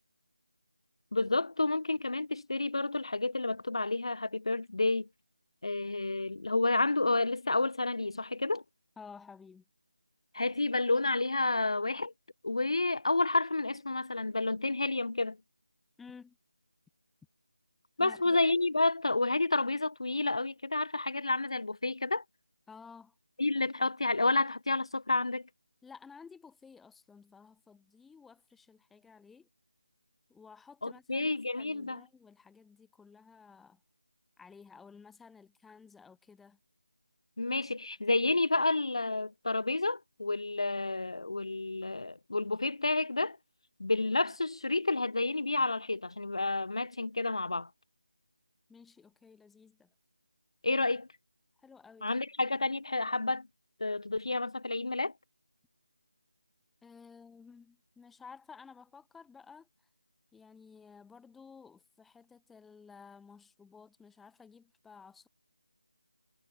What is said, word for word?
بالظبط. وممكن كمان تشتري برضو الحاجات اللي مكتوب عليها هابي بيرث داي. هو عنده هو لسه اول سنة ليه، صح كده؟ اه حبيبي. هاتي بالونة عليها واحد، واول حرف من اسمه، مثلا بالونتين هيليوم كده امم بس. اه وزيني بقى الت- وهاتي ترابيزة طويلة قوي كده، عارفة الحاجات اللي عاملة زي البوفيه كده، اه دي اللي تحطي على ولا هتحطيها على السفرة عندك؟ لا انا عندي بوفيه اصلا، فهفضيه وافرش الحاجة عليه، واحط مثلا اوكي، جميل ده. الساليزون والحاجات دي كلها عليها، او مثلا الكنز او كده. ماشي، زيني بقى الترابيزة وال وال والبوفيه بتاعك ده بنفس الشريط اللي هتزيني بيه على الحيط، عشان يبقى ماتشنج كده مع بعض. ماشي اوكي، لذيذ ده. ايه رأيك؟ حلو قوي ده. عندك حاجة تانية تح- حابة ت- تضيفيها مثلا في العيد ميلاد؟ أم، مش عارفة، انا بفكر بقى يعني برضو في حتة المشروبات، مش عارفة اجيب عصير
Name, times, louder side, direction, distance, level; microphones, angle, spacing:
voice 1, 1.1-5.1 5.6-8.6 10.3-12.1 12.4-15.4 18.0-22.2 23.4-25.5 30.8-32.0 37.4-43.4 43.8-47.7 50.6-51.1 52.0-53.5 53.8-55.1, left 2 dB, 70° left, 1.8 m, -30 dB
voice 2, 9.0-9.6 16.0-16.4 18.0-18.4 22.7-23.1 25.8-29.5 30.3-31.3 31.6-33.8 34.4-36.6 48.7-49.9 51.6-52.2 56.8-59.7 60.3-65.3, left 5 dB, 5° left, 4.5 m, -54 dB
figure-of-eight pair, 165°, 3 cm